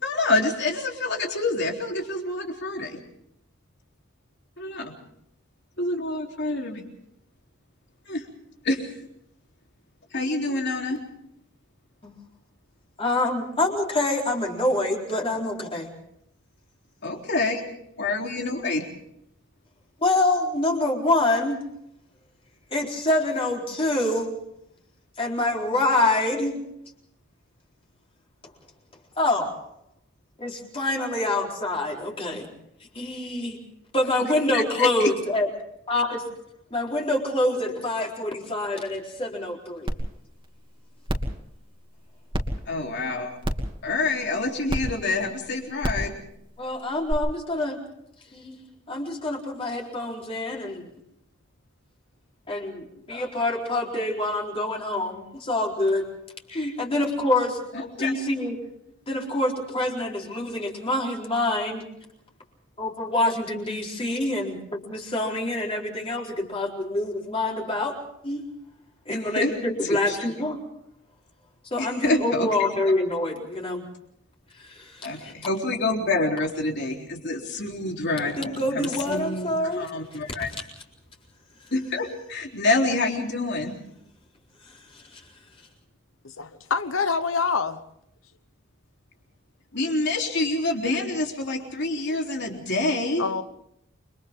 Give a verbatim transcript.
I don't know. It just it doesn't feel like a Tuesday. I feel like it feels more like a Friday. I don't know. It feels like more like a Friday to me. How you doing, Nona? Um, I'm okay. I'm annoyed, but I'm okay. Okay. Why are we annoyed? Well, number one, it's seven oh two, and my ride, oh, it's finally outside. Okay. But my window closed at uh, my window closed at five forty-five, and it's seven oh three. Oh, wow. All right, I'll let you handle that. Have a safe ride. Well, I don't know. I'm just gonna, I'm just gonna put my headphones in and and be a part of Pub Day while I'm going home. It's all good. And then, of course, D C. Then, of course, the president is losing his mind over Washington D C and the Smithsonian and everything else he could possibly lose his mind about in relationship to Black people. So I'm just overall very annoyed, you know. Okay. Hopefully it goes better the rest of the day. It's a smooth ride. It's go do what? I'm sorry. Nelly, how you doing? I'm good. How are y'all? We missed you. You've abandoned us for like three years and a day. Oh.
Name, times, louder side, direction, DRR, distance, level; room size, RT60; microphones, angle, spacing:
voice 1, 0.0-3.0 4.6-4.9 5.8-6.8 8.1-8.3 8.6-8.9 10.1-11.0 17.0-17.7 18.0-18.8 34.5-35.1 42.7-43.4 43.8-46.1 57.7-58.1 69.1-69.5 69.8-70.5 71.8-72.7 75.0-80.5 81.7-83.7 89.7-93.2, left 2 dB, 60° left, 1 dB, 3.8 m, -27 dB
voice 2, 13.0-15.9 20.0-21.6 22.7-24.3 25.2-26.6 29.2-29.5 30.4-32.5 32.9-33.6 33.9-35.5 35.9-36.2 36.7-39.9 46.6-47.8 48.3-50.9 52.5-56.1 56.5-57.6 58.0-58.6 59.1-61.8 62.8-67.9 68.2-68.4 69.1-70.6 71.7-73.9 74.6-75.3 78.4-79.9 84.9-85.2, left 2 dB, 30° left, -1 dB, 4.2 m, -26 dB
sound 1, 39.9-40.0 40.4-40.5 41.1-41.3 42.3-42.4 43.4-43.7 44.7-44.8 45.8-46.0 47.1-47.2, equal, 25° right, 2.6 m, -26 dB
voice 3, 86.2-87.8 93.2-93.4, left 5 dB, 80° left, 11 dB, 1.0 m, -26 dB
29.5 x 24.0 x 3.8 m, 0.75 s
head